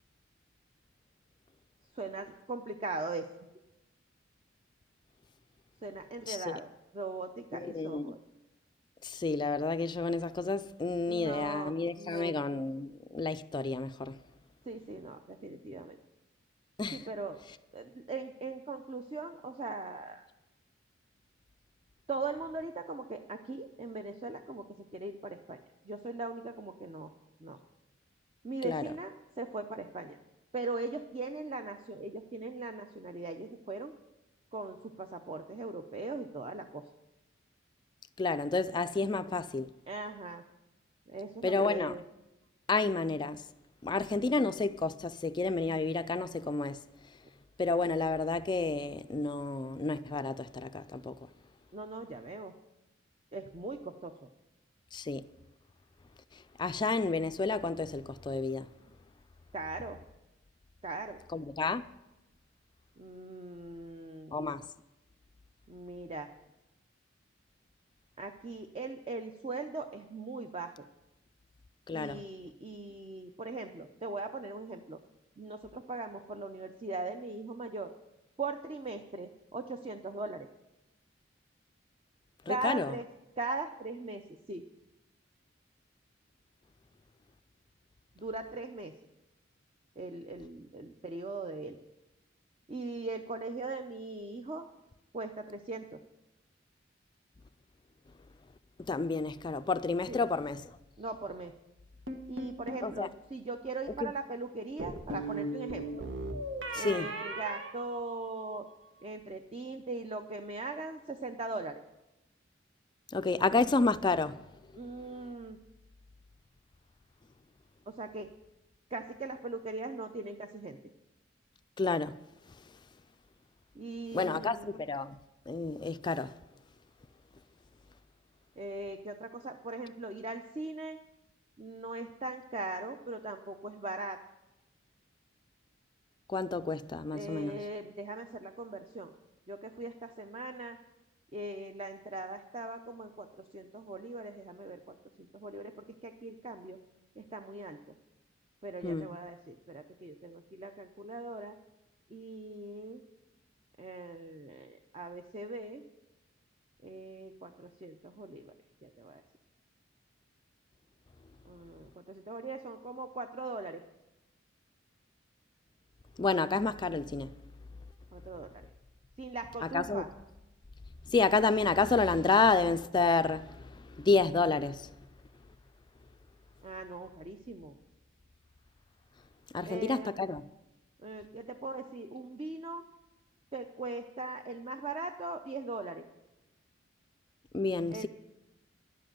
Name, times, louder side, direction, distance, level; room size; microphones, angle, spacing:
voice 1, 1.9-3.3 5.8-6.7 6.9-8.2 11.1-12.4 14.6-16.0 16.9-17.4 17.7-20.3 22.1-25.6 25.8-27.1 27.4-27.6 28.4-30.2 30.5-33.9 34.5-36.8 39.9-40.4 41.1-42.0 51.7-52.5 53.3-54.2 59.5-60.0 60.8-61.2 63.0-64.3 65.7-66.3 68.2-70.8 71.9-75.0 75.4-77.9 78.4-80.5 82.5-83.1 83.4-84.6 88.2-88.9 90.0-91.8 92.7-94.7 95.1-96.0 100.1-100.2 101.0-101.5 102.3-106.0 106.7-108.7 109.0-111.8 114.7-115.6 117.9-118.3 118.9-120.8 123.7-124.7 128.6-131.0 131.6-134.2 137.1-139.1 139.5-140.8 141.3-145.0 145.3-146.8 147.2-148.0 148.6-151.5 152.1-153.0 153.8-155.8 156.8-158.5 158.8-159.2 161.4-163.8 168.1-168.6 169.2-170.1 176.6-177.7 179.6-180.1 181.0-182.8 183.5-186.0 187.9-188.1, right 3 dB, 30° right, 0.6 m, -40 dB
voice 2, 7.5-8.2 9.0-14.1 16.8-17.0 28.6-28.8 38.2-39.7 41.4-41.9 42.7-43.4 43.8-46.8 47.6-51.2 54.9-55.2 56.3-58.7 61.3-61.8 64.3-64.7 71.9-72.2 82.5-82.9 98.9-100.7 102.8-103.1 104.0-104.1 106.7-107.1 113.1-114.4 121.8-122.2 124.1-125.2 125.5-126.3 136.3-137.6 148.8-149.1 166.2-167.3 169.6-170.0 171.1-174.9 179.5-180.4 187.5-188.1, left 3 dB, 25° left, 0.3 m, -30 dB
sound 1, 102.1-102.9 104.8-108.6, right 2 dB, 85° right, 1.4 m, -38 dB
11.0 x 7.6 x 8.9 m
head